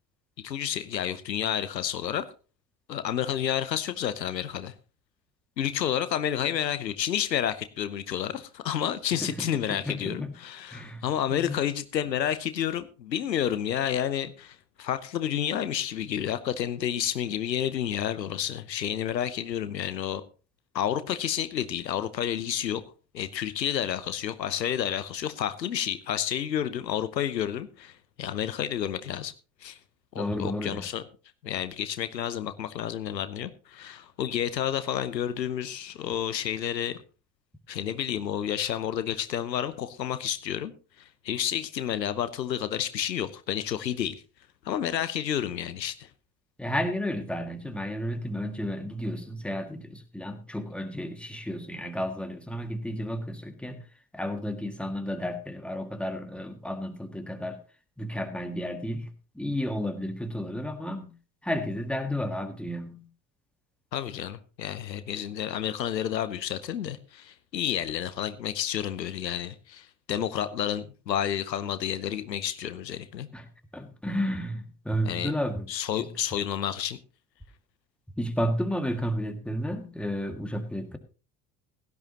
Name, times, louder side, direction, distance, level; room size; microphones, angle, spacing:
voice 1, 0.4-2.3 2.9-4.7 5.6-20.2 20.7-22.8 23.1-29.3 29.6-29.8 30.1-31.0 31.4-37.0 37.7-40.7 41.0-44.2 44.6-46.1 63.9-73.3 75.0-75.4 75.7-77.0, left 10 dB, 80° left, 0.9 m, -30 dB
voice 2, 9.1-10.3 10.7-11.0 11.3-11.6 30.1-30.9 46.6-53.8 54.1-57.6 58.0-59.1 59.3-61.1 61.4-63.0 73.3-73.5 73.7-75.7 76.0-76.1 78.2-81.0, equal, ahead, 1.9 m, -32 dB
16.5 x 12.0 x 2.8 m
figure-of-eight pair, 60°, 50 cm